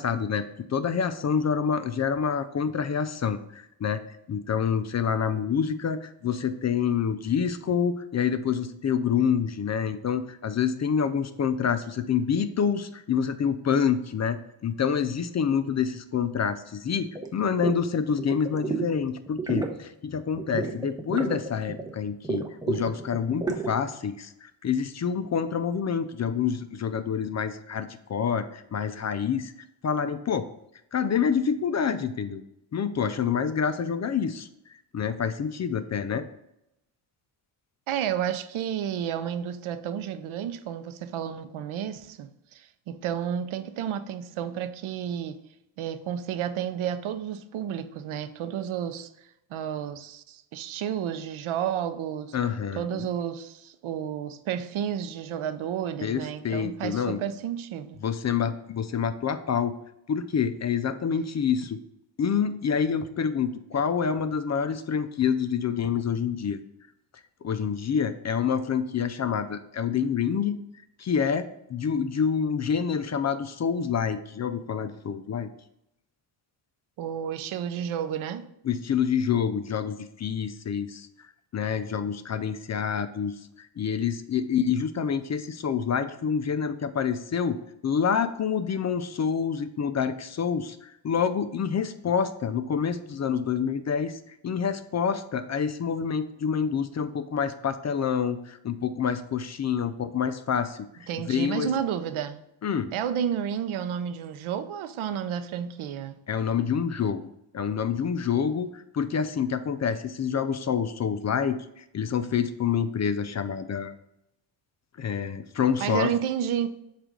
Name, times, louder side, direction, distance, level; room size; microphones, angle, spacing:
voice 1, 0.0-4.0 4.3-29.5 29.8-30.5 30.9-32.4 32.7-36.3 52.3-53.0 56.0-57.2 58.0-59.7 60.1-61.8 62.2-66.6 67.4-70.6 71.0-75.5 78.7-101.7 102.6-102.9 106.3-107.2 107.5-113.9 115.0-116.1, left 7 dB, 35° left, 0.4 m, -27 dB
sound 1, 17.2-17.3 17.6-17.8 18.1-18.9 19.3-19.8 20.4-21.9 22.2-23.8, right 4 dB, 10° right, 0.7 m, -31 dB
voice 2, 37.9-45.4 45.8-49.1 49.5-52.4 52.8-58.0 77.0-78.5 101.1-102.4 102.9-106.2 115.8-116.7, right 9 dB, 75° right, 0.6 m, -31 dB
7.4 x 2.5 x 5.1 m
cardioid pair, 85°, 49 cm